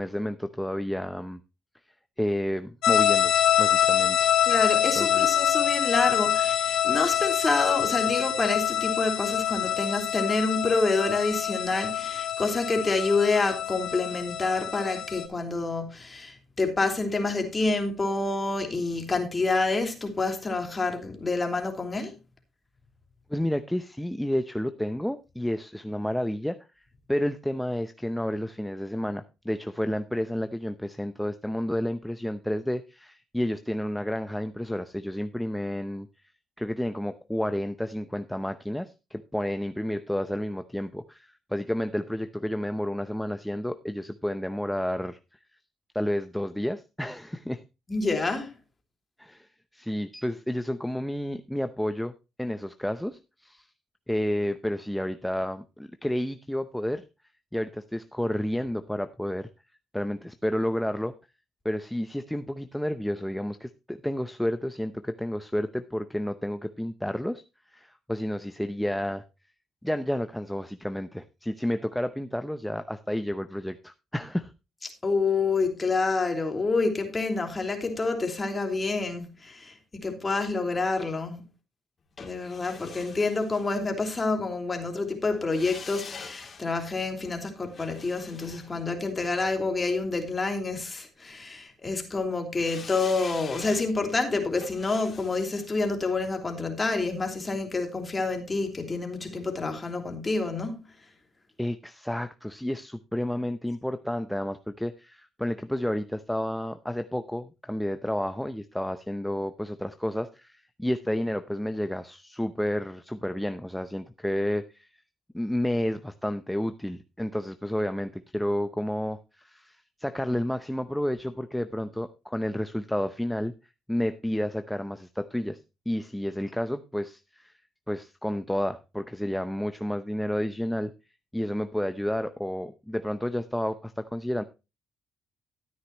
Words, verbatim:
de cemento todavía eh, moviéndose, básicamente. Claro, es un Entonces, proceso bien largo. ¿No has pensado, o sea, digo, para este tipo de cosas, cuando tengas, tener un proveedor adicional, cosa que te ayude a complementar para que cuando te pasen temas de tiempo y cantidades, tú puedas trabajar de la mano con él? pues mira que sí, y de hecho lo tengo, y es, es una maravilla, pero el tema es que no abre los fines de semana. De hecho, fue la empresa en la que yo empecé en todo este mundo de la impresión tres D, y ellos tienen una granja de impresoras. Ellos imprimen, creo que tienen como cuarenta, cincuenta máquinas que pueden imprimir todas al mismo tiempo. Básicamente el proyecto que yo me demoro una semana haciendo, ellos se pueden demorar tal vez dos días. Ya. Sí, pues ellos son como mi, mi apoyo en esos casos. Eh, pero sí, ahorita creí que iba a poder y ahorita estoy corriendo para poder. Realmente espero lograrlo. Pero sí, sí estoy un poquito nervioso. Digamos que te- tengo suerte, o siento que tengo suerte porque no tengo que pintarlos. O si no, sí sería... Ya, ya no canso, básicamente. Si, si me tocara pintarlos, ya hasta ahí llegó el proyecto. Uy, claro, uy, qué pena. Ojalá que todo te salga bien y que puedas lograrlo. De verdad, porque entiendo cómo es. Me ha pasado con, bueno, otro tipo de proyectos. Trabajé en finanzas corporativas, entonces cuando hay que entregar algo que hay un deadline es, es como que todo, o sea, es importante porque si no, como dices tú, ya no te vuelven a contratar y es más si es alguien que ha confiado en ti, que tiene mucho tiempo trabajando contigo, ¿no? Exacto, sí, es supremamente importante, además porque, ponle que pues yo ahorita estaba, hace poco cambié de trabajo y estaba haciendo pues otras cosas y este dinero pues me llega súper, súper bien, o sea, siento que me es bastante útil, entonces pues obviamente quiero como sacarle el máximo provecho porque de pronto con el resultado final me pida sacar más estatuillas y si es el caso, pues pues con toda, porque sería mucho más dinero adicional y eso me puede ayudar o de pronto ya estaba hasta considerando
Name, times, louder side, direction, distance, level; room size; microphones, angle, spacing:
voice 1, 0.0-1.4 2.2-4.5 5.0-5.3 23.3-26.6 27.1-36.1 36.6-45.2 45.9-47.6 49.2-52.1 52.4-53.7 54.1-57.0 57.5-59.5 59.9-61.1 61.6-67.4 67.7-69.2 69.8-74.5 101.6-114.9 115.3-123.5 123.9-125.6 125.9-127.5 127.9-130.9 131.3-134.4, left 1 dB, 5° left, 0.7 m, -31 dB
sound 1, 2.8-15.3, left 11 dB, 80° left, 3.0 m, -25 dB
voice 2, 4.4-22.1 47.9-48.5 75.0-81.4 82.2-100.8, left 3 dB, 25° left, 3.2 m, -28 dB
sound 2, 82.2-84.3 85.3-89.6 92.6-97.6 97.9-98.0, left 5 dB, 45° left, 2.8 m, -46 dB
13.0 x 9.4 x 3.0 m
cardioid pair, 90°, 0 cm